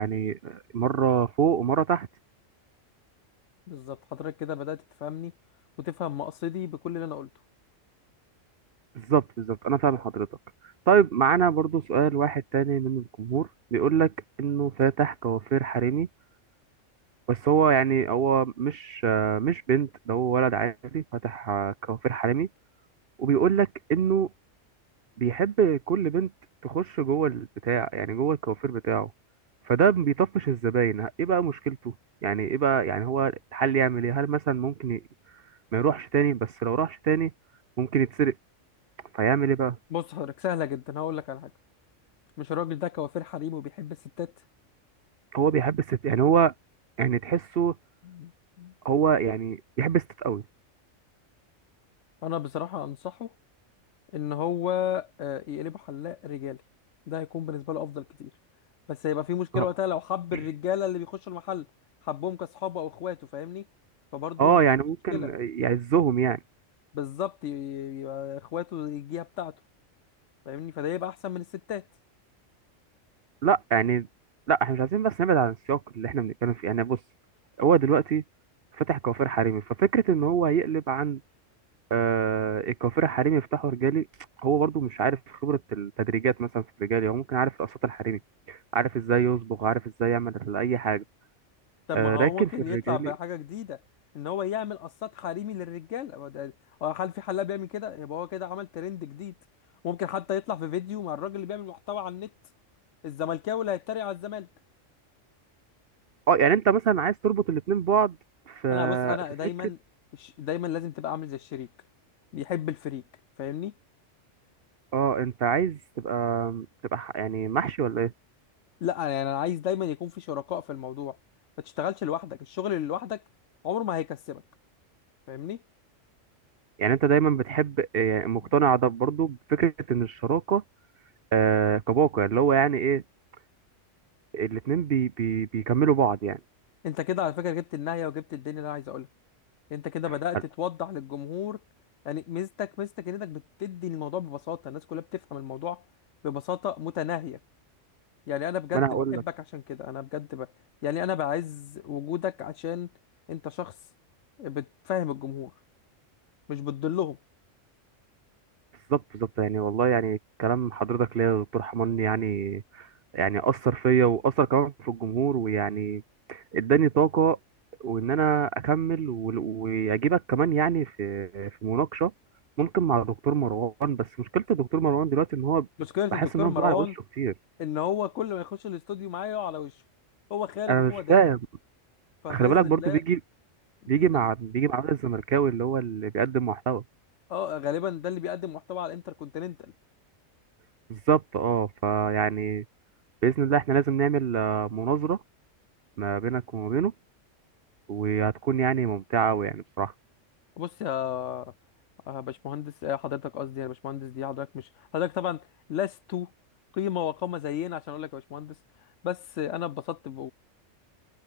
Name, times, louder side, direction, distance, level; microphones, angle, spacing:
voice 1, 0.0-2.1 9.0-10.3 10.9-14.1 14.4-16.1 17.3-22.5 23.2-24.3 25.2-26.3 26.6-29.1 29.7-31.9 32.2-35.0 35.7-37.3 37.8-38.3 39.1-39.8 45.3-46.5 47.0-47.7 48.8-50.4 59.5-59.6 64.4-66.4 73.4-74.1 74.5-77.0 77.6-78.2 78.8-81.2 81.9-84.1 84.4-88.2 88.5-91.0 91.9-93.1 106.3-108.2 108.5-109.2 114.9-116.7 116.9-118.1 126.8-130.6 131.3-133.0 134.3-136.4 148.7-149.2 158.9-162.9 163.1-166.0 166.3-167.4 167.8-172.1 172.6-175.7 176.1-176.9 177.2-177.3 180.7-181.4 182.3-183.2 183.9-186.8 190.9-192.6 193.2-195.2 196.0-196.9 197.9-199.9, right 7 dB, 55° right, 0.9 m, -25 dB
voice 2, 3.7-5.3 5.8-7.3 39.9-41.5 42.4-44.3 48.0-48.3 48.6-48.7 52.2-53.3 54.1-56.6 57.1-58.3 58.9-61.7 62.0-63.7 64.1-64.6 64.9-65.3 66.9-69.5 70.5-71.8 91.9-93.8 94.1-96.5 96.8-99.3 99.8-102.3 103.0-104.5 108.7-109.8 110.2-111.7 112.3-113.0 113.4-113.7 118.8-121.2 121.6-123.2 123.6-124.4 125.3-125.6 136.8-139.1 139.7-141.6 142.0-145.8 146.2-147.4 148.3-150.5 150.8-152.9 153.3-153.7 154.4-155.5 156.5-157.2 175.8-176.9 177.6-179.7 180.3-181.2 182.2-183.0 183.8-184.1 187.3-189.7 200.6-201.5 202.1-206.3 206.7-208.6 209.0-210.3, left 10 dB, 70° left, 1.0 m, -32 dB
omnidirectional pair, 1.3 m